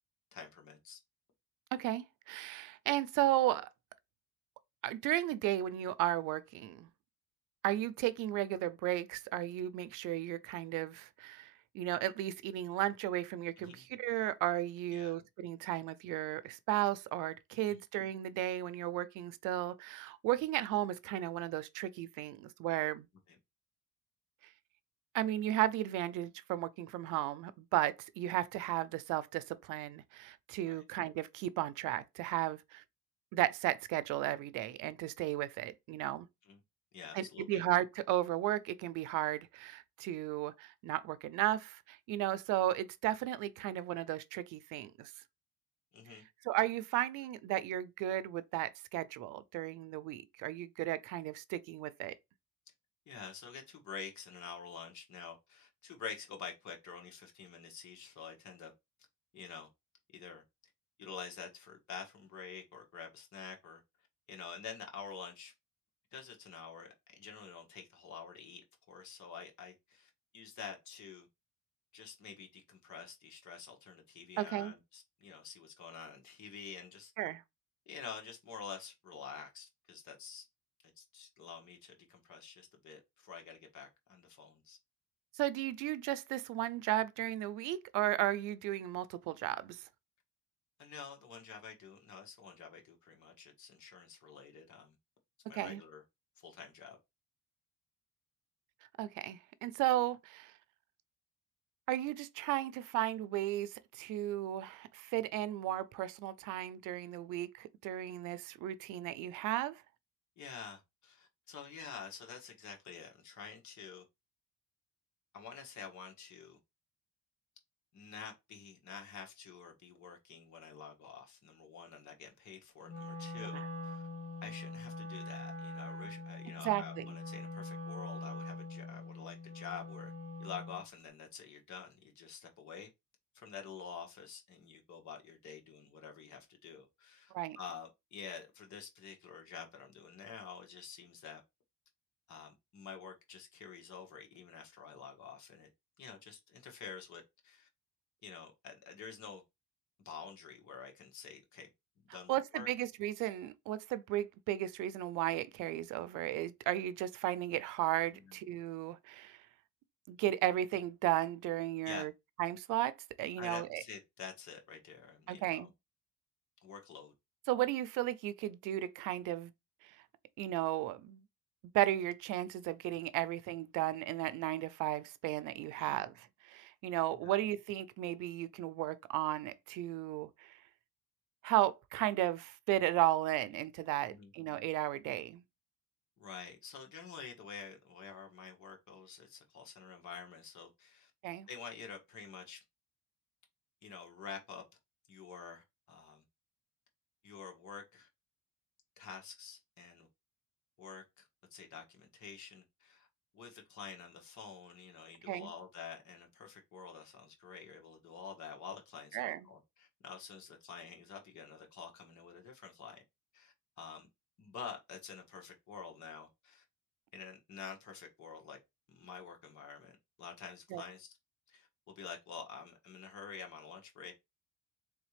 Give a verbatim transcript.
time permits. Okay. And so uh, during the day when you are working, are you taking regular breaks? Are you make sure you're kind of, you know, at least eating lunch away from your Mhm. computer? Are Yeah. you spending time with your spouse or Mhm. kids during the day when you're working still? Working at home is kind of one of those tricky things where Right. I mean, you have the advantage from working from home, but you have to have the self-discipline to Right. kind of keep on track, to have that set schedule every day and to stay with it, you know? Mhm. Yeah, It can be absolutely. hard to overwork, it can be hard to not work enough, you know, so it's definitely kind of one of those tricky things. Mhm. So are you finding that you're good with that schedule during the week? Are you good at kind of sticking with it? Yeah, so I get two breaks and an hour lunch. Now, two breaks go by quick. They're only fifteen minutes each, so I tend to, you know, either utilize that for a bathroom break or grab a snack or, you know, and then the hour lunch, because it's an hour, I generally don't take the whole hour to eat, of course. So I, I use that to just maybe decompress, de-stress. I'll turn the T V Okay, on, just, you know, see what's going on on T V and just, sure. you know, just more or less relax because that's, it's just allow me to decompress just a bit before I got to get back on the phones. So do you do just this one job during the week or are you doing multiple jobs? Uh, No, the one job I do, no, it's the one job I do pretty much. It's insurance related. Um, it's my Okay. regular full-time job. Okay. And so are you just trying to find ways to fit in more personal time during the week during this routine that you have? Yeah. So yeah, so that's exactly it. I'm trying to, I want to say I want to not be, not have to, or be working when I log off. Number one, I'm not getting paid for it. Number two, I shouldn't have to do that. You know, I wish, I, you know, I Exactly. want to say in a perfect world, I would have a job. I would have liked a job where you log off and then that's it. You're done. You just step away from that little office and you go about your day doing whatever you have to do. Right. Uh, yeah, for this particular job that I'm doing now, it just seems that um, my work just carries over even after I log off, and it, you know, just interferes with, you know, uh, uh, there's no boundary where I can say, okay, done with What's the work. biggest reason what's the big biggest reason why it carries over? Is are you just finding it hard Yeah. to get everything done during Yeah, your time slots? Uh, You I'd know, have to eh, say that's it right there. um, You okay. know, workload. So what do you feel like you could do to kind of, you know, better your chances of getting everything done in that nine to five span that you Yeah, have? You know, yeah. what do you think maybe you can work on to help kind of fit it all in into that, Mhm. you know, eight-hour day? Right. So generally, the way I, the way our, my work goes, it's a call center environment, so Okay. they want you to pretty much, you know, wrap up your um, your work tasks and work, let's say documentation with the client on the phone. You know, you do Okay. all of that in a perfect world. That sounds great. You're able to do all that while the client's on the Sure. phone. Now, as soon as the client hangs up, you get another call coming in with a different client. Um, but that's in a perfect world. Now, in a non-perfect world, like my work environment, a lot of times Sure. clients will be like, "Well, I'm I'm in a hurry. I'm on lunch break.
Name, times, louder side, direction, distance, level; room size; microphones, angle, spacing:
voice 1, 0.3-1.0 13.6-13.8 14.9-15.2 30.6-30.8 36.5-36.6 36.9-37.6 45.9-46.2 53.1-58.7 59.3-59.7 60.1-60.4 61.0-63.8 64.3-65.5 66.1-68.6 68.9-71.3 71.9-77.1 77.9-80.4 81.0-84.8 90.8-94.9 95.5-96.0 96.4-97.0 110.4-114.0 115.3-116.6 117.9-124.0 124.4-130.1 130.4-132.9 133.3-141.4 142.3-145.7 146.0-147.7 148.2-149.4 150.0-151.7 152.1-152.7 158.1-158.3 161.8-162.1 163.4-165.7 166.6-167.1 175.8-176.0 177.1-177.3 184.1-184.3 186.2-191.1 191.5-192.6 193.8-194.6 195.1-196.2 197.2-198.1 199.0-200.1 200.8-201.2 201.5-203.1 203.3-213.0 213.3-214.1 214.4-216.6 217.1-218.6 218.9-221.1 221.5-224.1, left 6 dB, 65° left, 1.6 m, -48 dB
voice 2, 1.7-3.7 4.8-6.9 7.6-23.1 25.1-32.8 33.3-36.3 37.1-45.1 46.4-52.1 74.4-74.7 77.2-77.4 85.4-89.8 95.5-95.8 99.0-100.5 101.9-109.8 123.5-123.6 126.6-127.1 137.3-137.6 152.3-159.4 160.1-162.1 162.4-163.8 165.3-165.7 167.5-169.5 170.4-171.2 171.7-180.6 181.4-185.4 191.2-191.5 205.3-205.5 209.1-209.4 220.7-220.8, right 14 dB, 85° right, 0.5 m, -34 dB
Wind instrument woodwind instrument, 122.8-130.9, left 2 dB, 50° left, 1.5 m, -44 dB
4.0 x 3.3 x 3.3 m
cardioid pair, 90°, 31 cm